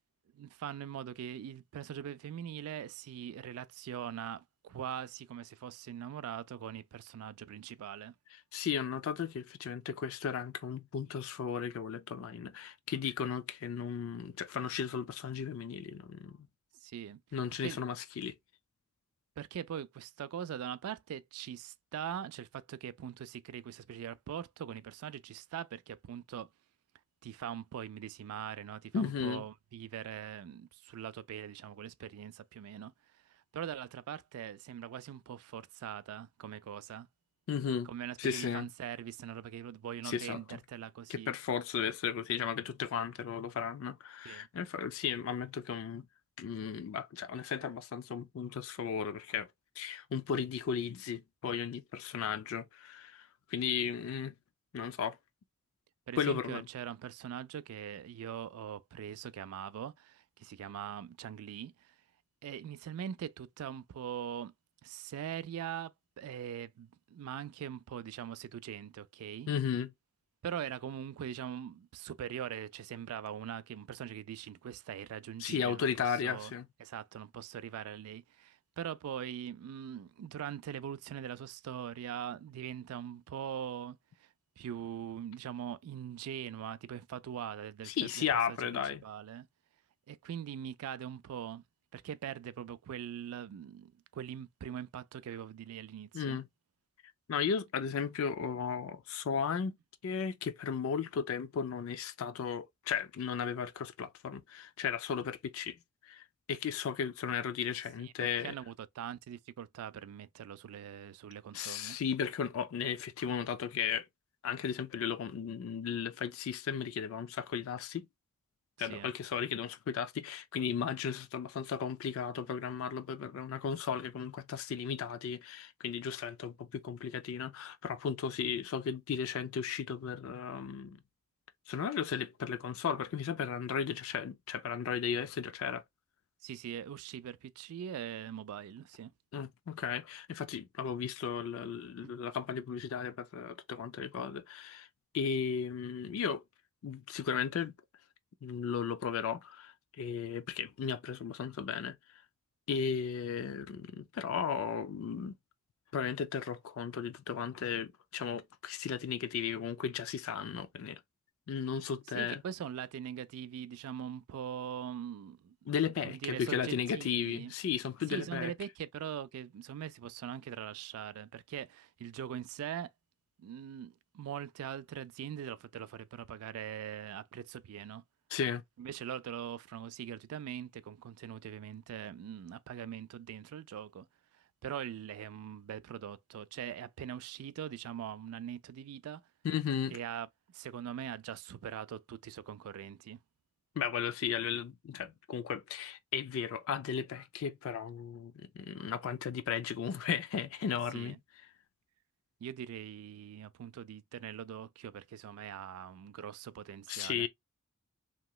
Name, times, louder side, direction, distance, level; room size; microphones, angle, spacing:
voice 1, 0.3-8.1 16.8-17.2 17.6-17.8 19.4-26.5 27.2-32.9 33.3-37.1 37.9-41.3 44.2-44.5 56.1-61.9 62.4-64.5 64.8-69.5 70.4-75.9 76.2-76.5 76.8-84.3 84.6-89.5 90.1-91.6 91.9-96.4 108.0-112.0 118.8-119.1 136.4-139.1 142.0-142.1 162.1-165.6 166.0-167.5 168.1-172.9 173.4-178.0 178.8-184.1 184.3-189.2 189.9-190.3 190.5-193.2 200.9-201.2 202.4-207.3, right 9 dB, 80° right, 0.3 m, -42 dB
voice 2, 8.5-16.5 17.3-18.4 28.9-29.4 37.5-37.9 38.2-38.7 40.0-40.6 41.1-46.1 46.4-49.5 49.8-54.3 54.7-55.2 56.2-56.7 69.5-69.9 75.4-76.7 87.8-89.0 96.1-96.5 97.3-99.8 100.0-105.8 106.0-108.5 111.5-114.1 114.4-118.1 118.8-131.0 131.7-135.8 139.3-144.9 145.1-146.4 146.8-147.7 148.4-152.2 152.7-155.3 155.9-161.0 161.5-162.4 165.7-168.5 178.3-178.6 189.4-190.0 193.8-201.2 206.9-207.3, left 7 dB, 70° left, 0.3 m, -35 dB
3.0 x 2.9 x 2.2 m
head